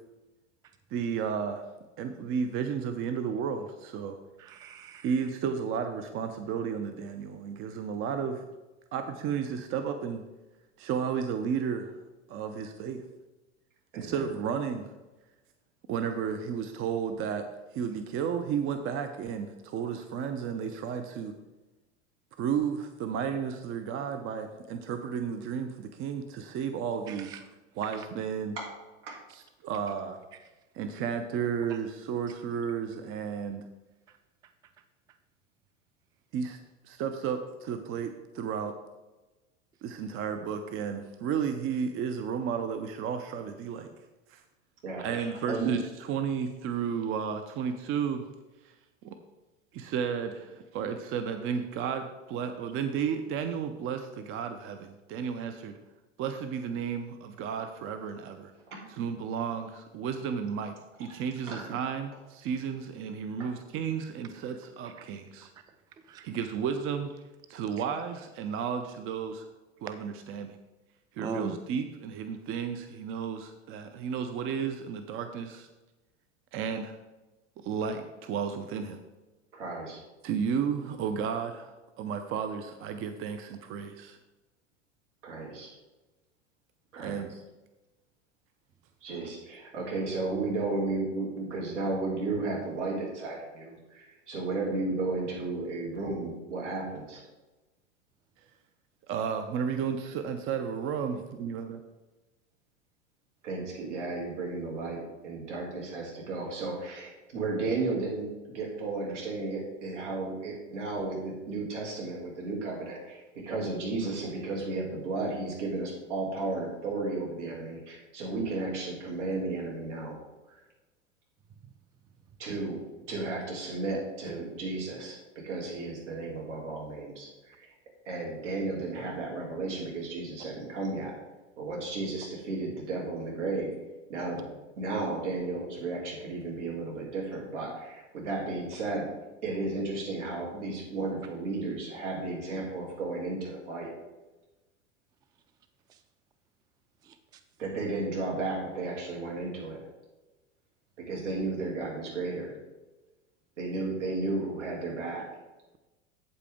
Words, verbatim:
the uh, the visions of the end of the world. So he instills a lot of responsibility on Nathaniel and gives him a lot of opportunities to step up and show how he's a leader of his faith. Instead of running whenever he was told that he would be killed, he went back and told his friends, and they tried to prove the mightiness of their God by interpreting the dream for the king to save all these wise men, uh, enchanters, sorcerers, and he steps up to the plate throughout this entire book, and really he is a role model that we should all strive to be like. Yeah. And verses twenty through uh, twenty-two, he said, or it said that then God blessed, well, then Daniel blessed the God of heaven. Daniel answered, "Blessed be the name of God forever and ever, to whom belongs wisdom and might. He changes the time, seasons, and he removes kings and sets up kings. He gives wisdom to the wise and knowledge to those who have understanding. He reveals um, deep and hidden things. He knows that he knows what is in the darkness, and light dwells within him. Praise. To you, O God of my fathers, I give thanks and praise." Praise. Praise. Jeez. Okay, so we know when we, because now when you have the light inside of you, so whenever you go into a room, what happens? Uh, whenever you go inside of a room, you have that. Things get, yeah, you bring in the light, and darkness has to go. So where Daniel didn't get full understanding it, it how it, now with the New Testament, with the New Covenant, because of Jesus and because we have the blood, he's given us all power and authority over the enemy. So we can actually command the enemy now to, to have to submit to Jesus, because he is the name above all names. And Daniel didn't have that revelation because Jesus hadn't come yet. But once Jesus defeated the devil in the grave, now, now Daniel's reaction could even be a little bit different. But with that being said, it is interesting how these wonderful leaders have the example of going into the fight. That they didn't draw back, but they actually went into it. Because they knew their God was greater. They knew, they knew who had their back.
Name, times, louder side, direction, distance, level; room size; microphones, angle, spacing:
voice 1, 0.9-1.6 2.0-4.2 5.0-8.4 8.9-10.2 10.8-11.9 12.3-13.0 13.9-14.9 15.9-17.5 17.7-21.3 22.4-27.4 27.8-28.6 29.3-30.2 30.7-33.6 36.3-36.6 36.8-38.7 39.8-43.9 44.3-44.4 45.0-48.2 48.6-48.7 49.0-49.2 49.7-55.7 56.2-58.5 58.9-60.7 61.0-65.5 66.2-67.1 67.5-69.5 69.8-70.6 71.2-75.7 76.5-77.0 77.6-79.0 80.2-84.2 87.0-87.3 99.1-101.8, right 7 dB, 35° right, 0.7 m, -33 dB
voice 2, 4.4-5.1 27.1-27.4 66.1-66.2 71.2-71.6, right 5 dB, 10° right, 0.3 m, -37 dB
voice 3, 13.9-14.3 28.6-28.7 29.0-29.2 44.8-45.7 58.7-58.8 61.5-61.6 63.4-63.5 79.5-80.0 85.2-85.7 86.9-87.2 89.0-97.2 103.4-120.2 120.5-120.6 122.4-122.8 123.1-127.7 128.0-131.1 131.6-133.7 134.1-134.5 134.8-139.1 139.4-143.9 147.6-149.8 151.0-152.5 153.6-155.2, right 3 dB, 70° right, 3.0 m, -34 dB
8.2 x 8.1 x 3.7 m
figure-of-eight pair, 80°, 37 cm